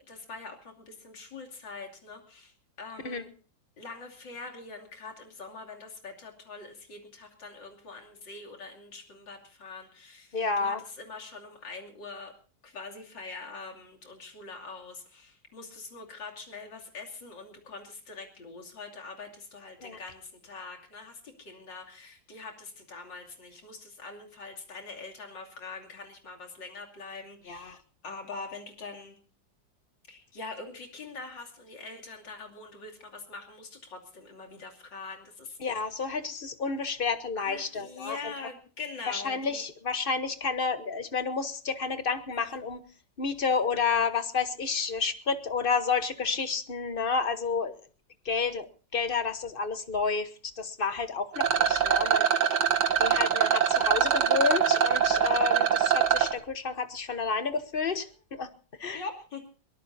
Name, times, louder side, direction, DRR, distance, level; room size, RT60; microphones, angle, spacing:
voice 1, 0.1-3.3 3.8-12.3 12.6-29.2 30.1-35.6 37.4-39.6 58.9-59.4, left 4 dB, 75° left, 2 dB, 3.5 m, -43 dB
voice 2, 10.3-10.8 19.8-20.0 27.5-27.8 35.6-38.3 39.1-42.8 43.2-47.8 48.2-48.7 48.9-50.3 50.6-52.3 53.0-58.5 58.8-59.0, left 5 dB, 35° left, 11 dB, 1.0 m, -30 dB
Rattle, 51.3-56.3, right 8 dB, 65° right, 2.1 m, -24 dB
22.5 x 18.5 x 2.7 m, 0.38 s
omnidirectional pair, 2.0 m